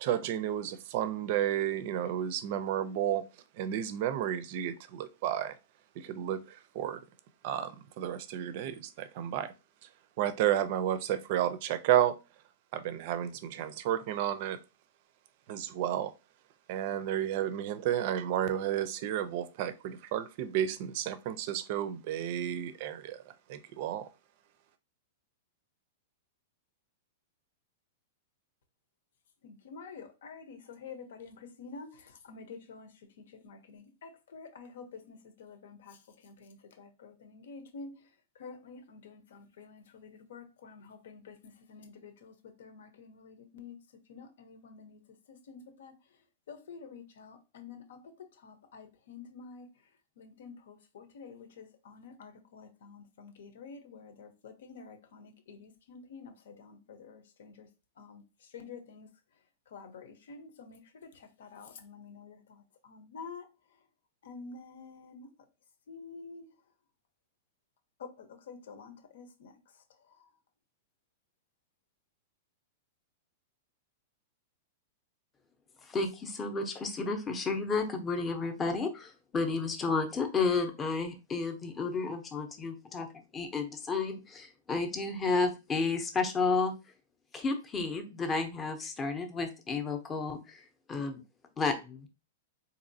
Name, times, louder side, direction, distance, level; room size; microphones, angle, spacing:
voice 1, 0.0-3.2 3.6-5.5 6.0-7.0 7.4-9.5 10.2-12.2 12.7-14.6 15.5-16.1 16.7-23.2 23.5-24.0, right 11 dB, 45° right, 0.5 m, -32 dB
voice 2, 29.4-32.9 33.3-36.0 36.2-37.9 38.4-43.8 44.1-45.0 45.3-45.9 46.5-49.7 50.2-57.7 58.0-58.2 58.5-59.1 59.7-63.5 64.2-65.3 65.9-66.5 68.0-69.5, left 5 dB, 80° left, 0.9 m, -49 dB
voice 3, 75.9-83.1 83.3-86.7 87.3-90.6 90.9-91.2 91.6-92.1, left 4 dB, 15° left, 0.6 m, -32 dB
4.0 x 2.8 x 2.7 m
supercardioid pair, 160°, 0 cm